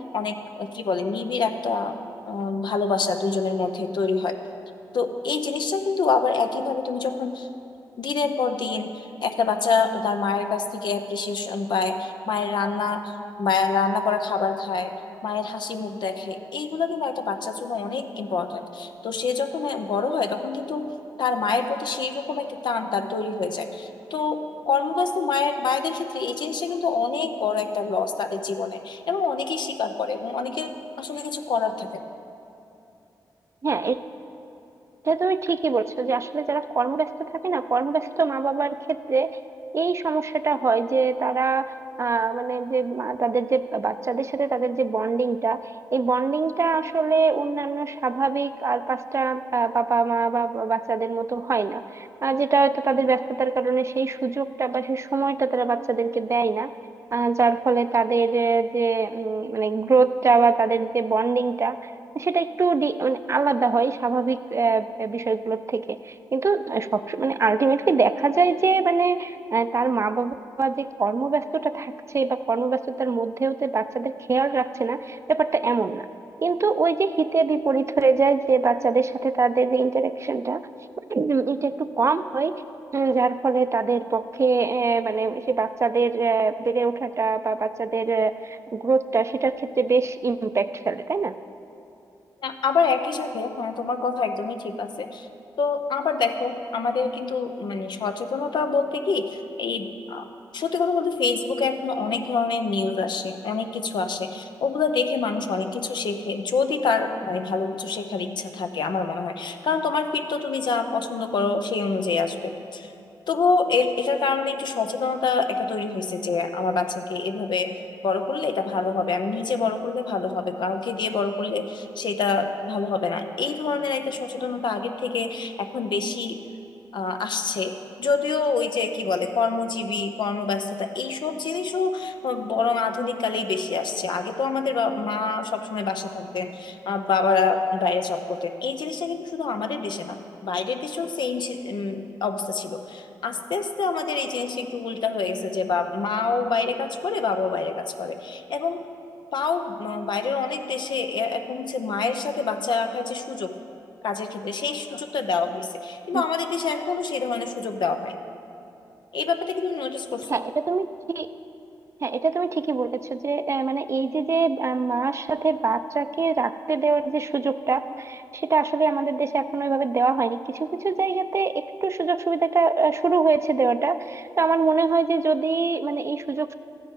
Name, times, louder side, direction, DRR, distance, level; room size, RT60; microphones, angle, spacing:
voice 1, 0.1-2.0 2.3-4.4 4.9-7.5 8.0-14.9 15.2-20.9 21.2-30.7 31.0-32.0 92.4-95.3 95.6-100.3 100.5-112.9 113.3-126.4 126.9-127.7 128.0-148.9 149.3-153.6 154.0-158.2 159.1-160.4, left 4 dB, 75° left, 7 dB, 0.6 m, -26 dB
voice 2, 33.6-34.0 35.0-39.4 39.7-41.7 42.0-45.6 45.9-56.7 57.1-76.1 76.4-80.6 81.1-82.6 82.9-91.3 156.1-156.2 160.3-160.9 161.2-161.3 162.0-176.5, right 4 dB, 35° right, 13 dB, 0.4 m, -23 dB
14.0 x 9.6 x 3.7 m, 2.8 s
cardioid pair, 75°, 8 cm